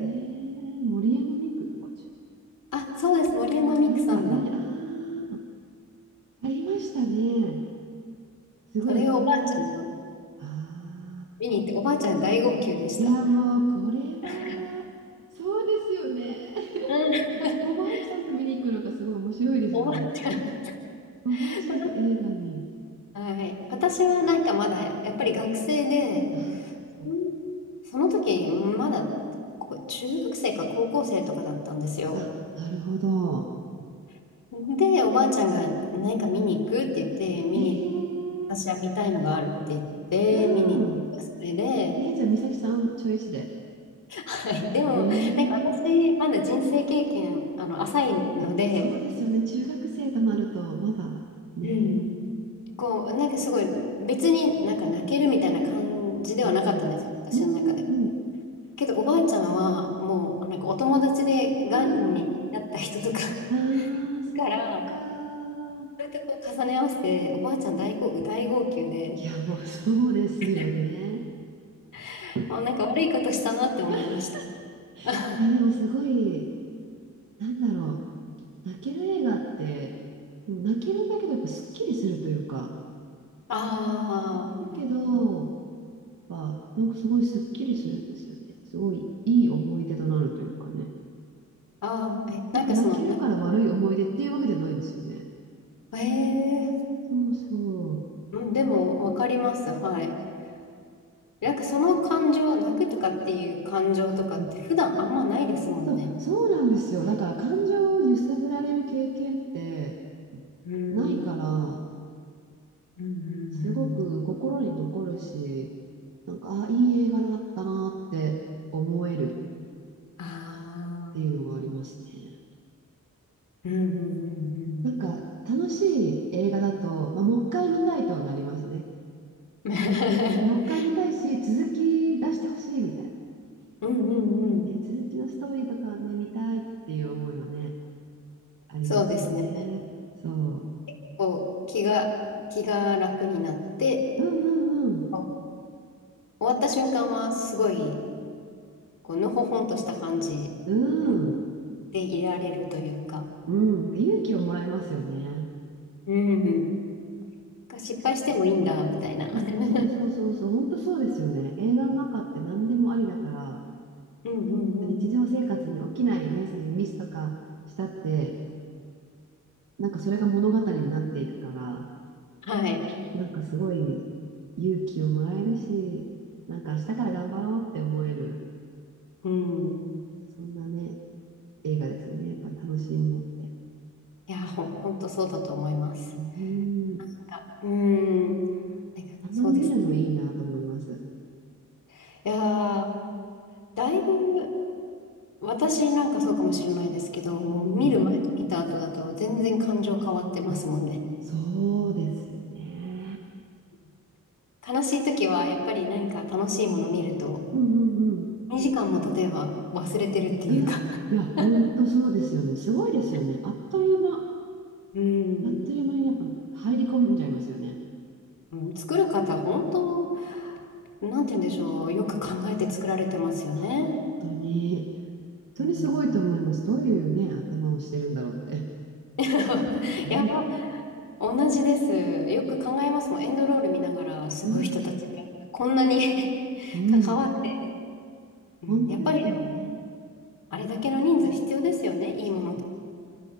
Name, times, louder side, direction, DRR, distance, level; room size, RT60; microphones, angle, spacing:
voice 1, 0.0-1.9 3.9-5.4 6.4-7.6 8.7-9.6 10.4-11.3 13.0-14.9 15.3-17.0 17.6-20.1 21.2-22.7 26.3-26.6 27.0-27.1 32.1-32.3 32.6-33.5 37.5-38.6 40.3-41.0 42.0-43.5 44.9-45.8 48.4-48.5 48.7-51.2 51.6-51.9 56.4-56.9 57.3-58.2 61.7-62.1 63.5-64.6 64.9-65.9 69.2-71.2 72.3-72.5 73.9-74.5 74.9-76.5 77.4-78.0 78.6-79.9 80.5-82.7 84.3-85.5 86.3-88.4 88.7-90.9 92.5-95.3 97.1-98.0 104.1-104.5 105.9-110.0 110.3-110.4 110.9-111.8 113.5-115.7 116.3-118.4 118.7-119.4 121.1-122.3 124.8-128.8 130.3-133.1 134.7-137.8 138.7-139.1 139.3-139.8 140.2-140.7 144.2-145.1 150.7-151.4 153.5-155.5 157.7-157.9 159.3-159.5 160.0-163.6 164.8-167.4 167.8-168.4 169.8-171.9 173.1-174.0 174.6-176.1 176.5-178.4 180.4-181.0 181.6-183.5 186.1-187.0 189.2-191.0 197.5-197.9 200.5-200.6 201.3-203.2 207.5-208.3 210.5-210.8 211.1-214.2 215.4-217.8 223.5-223.7 224.2-224.9 225.6-228.7 229.7-230.3 234.4-234.9 236.7-237.2 238.7-239.8, right 4 dB, 85° right, 2 dB, 2.1 m, -27 dB
voice 2, 2.7-4.4 8.9-9.9 11.4-13.1 14.2-14.6 16.9-17.6 17.9-18.0 19.7-20.7 21.3-21.9 23.1-26.7 27.0-27.4 27.9-29.1 29.7-32.3 34.5-37.8 38.5-40.8 41.4-42.0 44.1-48.9 51.6-52.0 52.7-56.9 57.3-57.8 58.8-62.3 62.5-63.3 64.4-64.8 66.0-69.2 70.6-70.7 71.9-74.2 75.0-75.4 83.5-85.1 91.8-93.2 95.9-96.7 98.3-100.2 101.4-106.1 110.6-111.2 113.0-114.0 120.2-121.2 123.6-124.9 129.6-130.9 133.8-134.7 138.9-139.7 141.2-142.1 142.5-144.0 145.1-145.2 146.4-148.0 149.0-150.5 151.0-151.1 151.9-153.2 156.1-156.7 157.7-159.9 164.2-165.0 172.5-172.8 179.2-179.8 184.3-186.0 187.3-188.4 189.0-189.5 192.0-192.9 193.8-194.5 195.4-198.1 198.4-201.0 204.6-207.4 208.5-210.8 211.4-211.5 214.9-215.6 218.5-220.6 221.0-223.9 225.6-226.1 229.2-230.4 231.2-235.2 235.5-236.3 236.6-236.8 237.1-237.7 238.6-239.3 240.5-242.6, left 4 dB, 85° left, 4 dB, 4.3 m, -26 dB
29.5 x 28.0 x 7.3 m, 2.1 s
wide cardioid pair, 135°, 31 cm